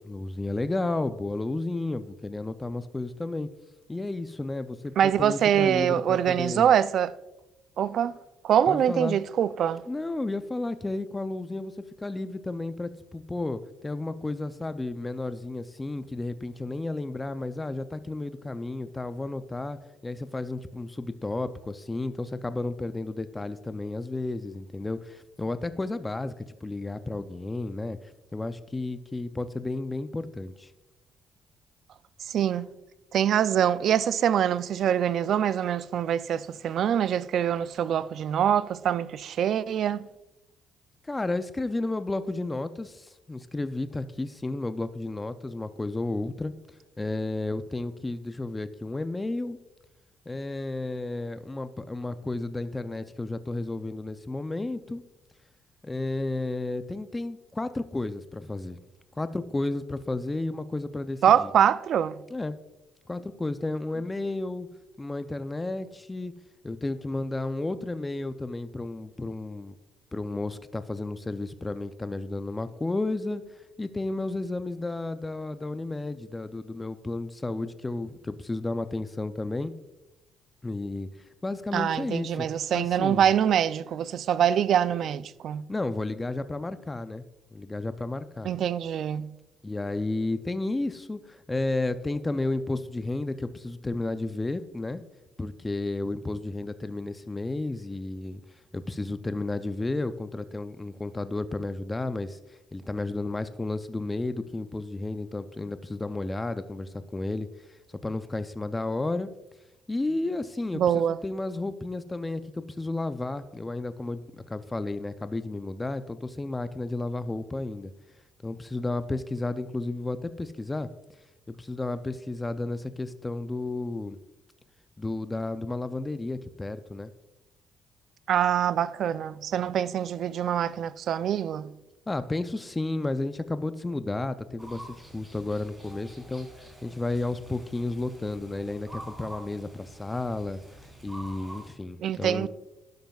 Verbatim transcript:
Luzinha legal, boa luzinha, vou querer anotar umas coisas também. E é isso, né? Você Mas e principalmente ficar você livre para organizou poder. essa? Opa, como? Pode Não entendi, falar. desculpa. Não, eu ia falar que aí com a luzinha você fica livre também pra, tipo, pô, tem alguma coisa, sabe, menorzinha assim, que de repente eu nem ia lembrar, mas ah, já tá aqui no meio do caminho, tá, eu vou anotar, e aí você faz um tipo um subtópico assim, então você acaba não perdendo detalhes também às vezes, entendeu? Ou até coisa básica, tipo ligar pra alguém, né? Eu acho que, que pode ser bem, bem importante. Sim, tem razão. E essa semana, você já organizou mais ou menos como vai ser a sua semana? Já escreveu no seu bloco de notas? Tá muito cheia? Cara, eu escrevi no meu bloco de notas, escrevi, tá aqui sim no meu bloco de notas, uma coisa ou outra. É, eu tenho que, deixa eu ver aqui, um e-mail, é, uma, pa- uma coisa da internet que eu já estou resolvendo nesse momento. É, tem, tem quatro coisas para fazer. Quatro coisas para fazer e uma coisa para Só decidir. quatro? É, quatro coisas. Tem um e-mail, uma internet. Eu tenho que mandar um outro e-mail também para um, para um, para um moço que está fazendo um serviço para mim, que está me ajudando numa coisa. E tem meus exames da, da, da Unimed, da- do, do meu plano de saúde, que eu, que eu preciso dar uma atenção também. E Ah, basicamente é entendi. isso. Mas você ainda não vai Assim, no médico, você só vai ligar no médico. não, vou ligar já para marcar, né? Vou ligar já para marcar. Entendi. E aí tem isso, eh, tem também o imposto de renda que eu preciso terminar de ver, né? Porque o imposto de renda termina esse mês e eu preciso terminar de ver. Eu contratei um, um contador para me ajudar, mas ele está me ajudando mais com o lance do M E I do que o imposto de renda, então eu ainda preciso dar uma olhada, conversar com ele, só para não ficar em cima da hora. E assim, eu preciso, Boa. tem umas roupinhas também aqui que eu preciso lavar. Eu ainda, como eu acab- falei, né? Acabei de me mudar, então estou sem máquina de lavar roupa ainda. Então eu preciso dar uma pesquisada, inclusive vou até pesquisar. Eu preciso dar uma pesquisada nessa questão do, do da, de uma lavanderia aqui perto, né? Ah, bacana. Você não pensa em dividir uma máquina com seu amigo? Ah, penso sim, mas a gente acabou de se mudar, tá tendo bastante custo agora no começo, então a gente vai aos pouquinhos lotando, né? Ele ainda quer comprar uma mesa para sala e, enfim. Então, Entendi.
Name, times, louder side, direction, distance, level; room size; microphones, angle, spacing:
voice 1, 0.0-3.5 3.9-6.7 8.7-9.2 9.9-19.8 20.0-26.3 26.6-28.0 28.3-30.7 41.0-46.5 47.0-49.6 50.3-55.0 55.8-58.8 59.2-61.5 62.3-62.6 63.1-64.7 65.0-66.3 66.6-69.7 70.1-79.7 80.6-81.1 81.4-82.5 82.7-83.3 85.7-87.2 87.5-88.5 89.6-95.0 95.4-98.4 98.7-102.4 102.7-109.3 109.9-110.8 111.2-117.9 118.4-120.9 121.5-124.2 125.0-127.1 132.1-140.6 141.0-142.5, left 2 dB, 15° left, 0.5 m, -32 dB
voice 2, 5.0-7.1 7.8-8.1 8.4-9.8 32.3-32.7 33.1-40.1 61.2-62.2 81.7-85.7 88.4-89.3 110.7-111.2 128.3-131.7 142.0-142.5, right 9 dB, 65° right, 0.4 m, -24 dB
sound 1, 134.6-141.7, right 1 dB, 10° right, 3.8 m, -47 dB
11.5 x 10.5 x 2.3 m
cardioid pair, 90°, 0 cm